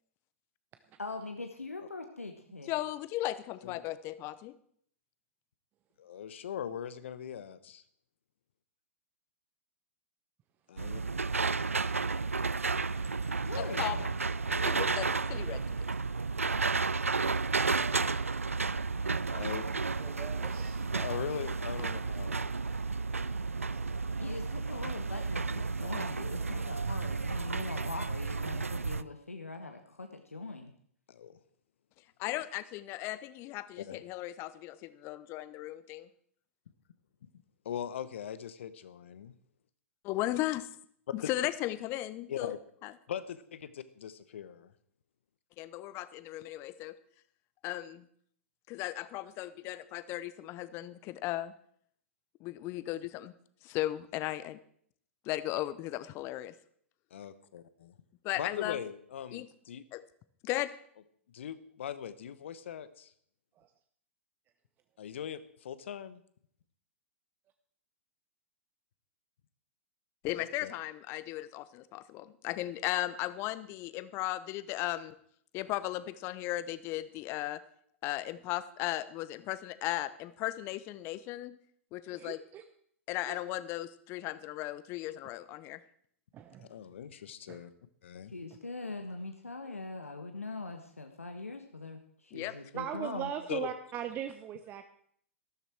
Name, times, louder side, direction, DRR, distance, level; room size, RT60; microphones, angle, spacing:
voice 1, 1.0-2.8 13.4-14.1 14.5-14.7 18.8-19.1 24.2-30.7 88.3-93.3, left 3 dB, 85° left, 6 dB, 1.2 m, -42 dB
voice 2, 2.7-4.5 13.6-14.0 14.6-15.6 32.2-36.1 40.0-40.7 41.1-42.5 42.8-42.9 45.6-47.0 47.6-48.1 48.7-51.5 52.4-53.3 53.6-54.6 55.3-56.5 58.2-58.8 59.3-59.5 59.9-60.0 60.4-60.7 70.2-75.1 75.5-77.6 78.0-81.6 81.9-82.4 83.1-85.8 92.3-92.6, left 15 dB, 35° left, 16 dB, 0.9 m, -36 dB
voice 3, 6.0-7.8 10.7-11.0 17.9-18.0 19.3-19.6 20.9-22.6 31.1-31.4 33.8-34.0 37.6-39.3 41.2-41.3 42.3-42.6 43.1-44.7 57.1-57.9 58.4-59.8 61.3-63.1 65.0-66.2 70.3-70.7 86.6-87.7 88.0-88.3 93.5-93.7, left 9 dB, 60° left, 15 dB, 1.0 m, -40 dB
sound 1, 10.8-29.0, right 4 dB, 85° right, 0.4 m, -32 dB
voice 4, 12.9-13.3 20.0-21.0 23.2-23.4 23.7-23.8 63.6-63.7 82.1-82.6 83.3-83.4 86.3-86.7 87.5-87.6 92.5-94.8, right 10 dB, 25° right, 8 dB, 0.8 m, -40 dB
13.5 x 13.0 x 4.5 m, 0.63 s
figure-of-eight pair, 105°, 7 cm